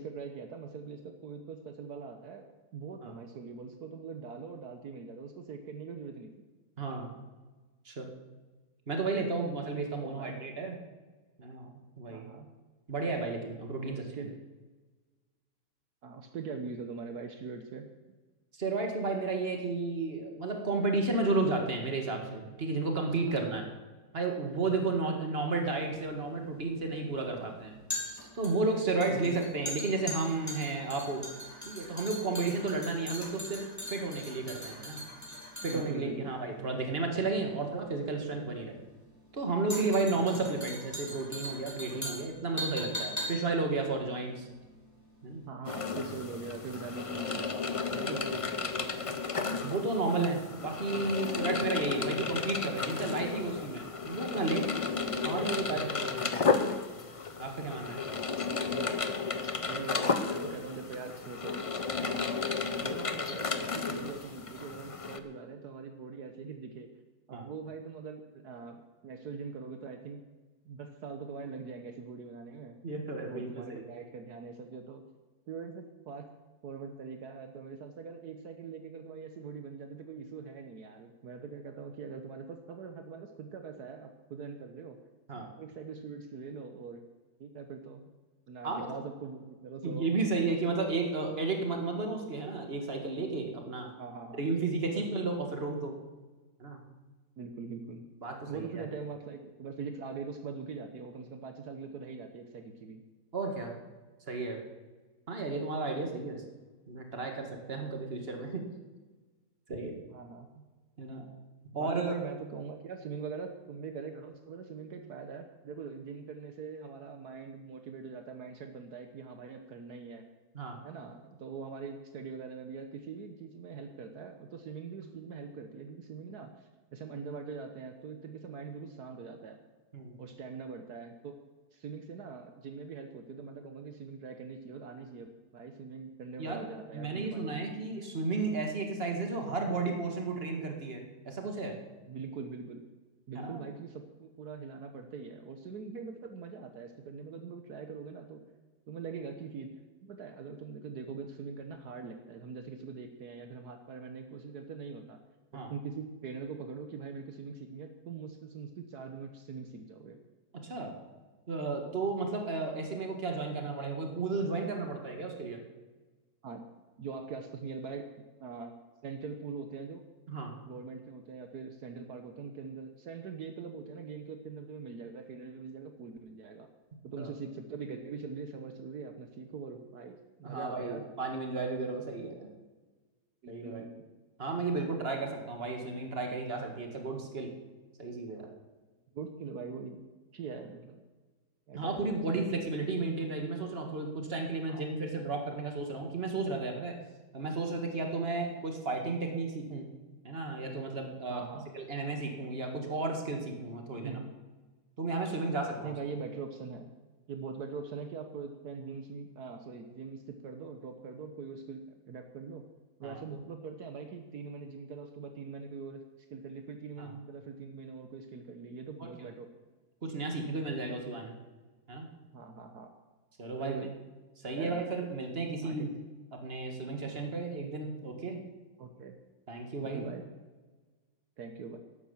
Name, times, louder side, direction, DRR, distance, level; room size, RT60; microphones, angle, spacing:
voice 1, 0.0-2.4 2.7-6.3 9.9-10.3 12.1-12.5 13.8-14.4 16.0-17.9 23.3-23.7 29.1-29.4 34.8-34.9 35.6-36.3 40.1-40.5 44.5-44.6 45.5-49.2 51.9-52.2 55.3-55.9 58.7-59.0 59.6-61.7 62.0-62.5 62.8-66.9 67.3-70.2 70.6-72.8 73.3-75.0 75.5-76.3 76.6-85.0 85.3-87.0 87.4-88.1 88.5-90.0 94.0-94.4 94.9-95.0 97.4-98.0 98.5-103.0 110.1-110.6 111.7-120.3 120.8-129.6 130.2-131.4 131.7-135.3 135.5-137.6 142.1-142.8 143.3-148.4 148.9-149.7 150.0-155.2 155.5-160.2 166.4-166.6 167.0-168.1 168.4-168.7 169.0-170.0 170.6-176.7 177.0-181.0 183.4-184.1 188.4-188.5 189.1-190.1 190.3-191.0 191.7-192.1 192.3-192.5 194.7-194.8 201.3-201.7 204.0-204.3 205.8-206.9 207.3-212.7 213.0-216.0 216.3-219.5 222.3-222.9 223.5-224.0 224.6-224.8 225.6-225.9 228.8-229.2 229.8-230.2 231.4-231.8, right 5 dB, 75° right, 5 dB, 1.6 m, -42 dB
voice 2, 6.8-7.1 7.9-8.1 8.9-10.8 11.4-11.7 12.0-12.3 12.9-14.0 18.6-23.7 24.1-27.8 28.1-31.2 31.7-35.0 35.6-38.8 39.3-44.5 45.2-45.5 48.2-48.3 49.4-54.7 55.2-56.4 57.4-58.0 67.3-67.5 72.8-73.8 85.3-85.5 88.6-88.9 89.8-93.9 94.4-96.0 96.6-96.8 98.2-98.9 103.3-103.8 104.3-104.6 105.3-106.4 106.9-108.6 109.7-110.0 111.0-111.2 111.7-112.1 120.5-120.8 129.9-130.2 136.4-136.7 136.9-141.8 143.3-143.6 155.5-155.7 160.6-160.9 161.5-165.6 170.3-170.6 177.2-177.3 180.4-182.5 183.5-183.8 184.4-187.5 188.0-188.5 191.7-197.0 197.3-199.9 200.2-201.4 201.7-204.2 205.0-205.9 213.0-213.2 217.0-217.1 220.0-221.4 221.9-222.1 223.4-223.8 224.4-225.9 226.3-228.4 229.5-230.1, right 3 dB, 35° right, 3 dB, 2.2 m, -33 dB
sound 1, 25.8-45.0 45.3-45.4, equal, 10° left, 4.0 m, -41 dB
sound 2, 45.6-65.2, left 4 dB, 30° left, 0.6 m, -33 dB
12.5 x 11.5 x 7.2 m, 1.3 s
omnidirectional pair, 1.7 m